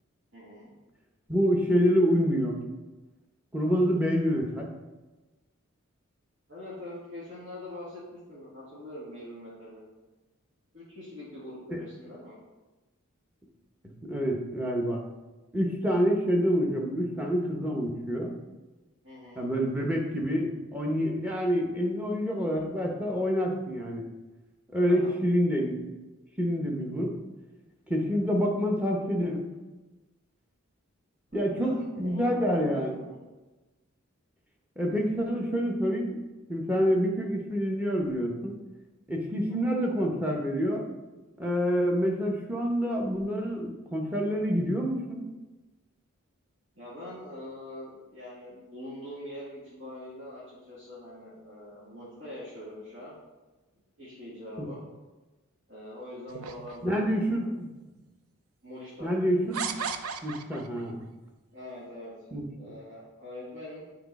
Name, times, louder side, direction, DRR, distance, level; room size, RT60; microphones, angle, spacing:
voice 1, 0.3-0.7 6.5-8.0 8.3-9.8 10.7-12.4 19.0-19.5 24.9-25.0 31.3-33.2 39.5-39.8 46.8-53.2 54.0-54.8 55.7-57.5 58.6-59.1 61.5-63.8, left 1 dB, 60° right, -9 dB, 2.0 m, -43 dB
voice 2, 1.3-2.6 3.5-4.7 14.0-15.0 15.5-18.3 19.4-24.1 24.7-25.8 26.4-27.1 27.9-29.5 31.3-33.0 34.8-36.2 36.5-38.6 39.1-40.8 41.4-45.3 54.6-54.7 56.8-57.7 59.0-59.7 60.2-61.0 62.3-62.4, equal, 5° right, -1 dB, 0.9 m, -27 dB
sound 1, 56.3-57.2 58.0-58.1 59.5-60.8, right 6 dB, 85° right, 0.5 m, -36 dB
8.6 x 4.0 x 4.1 m, 1.1 s
head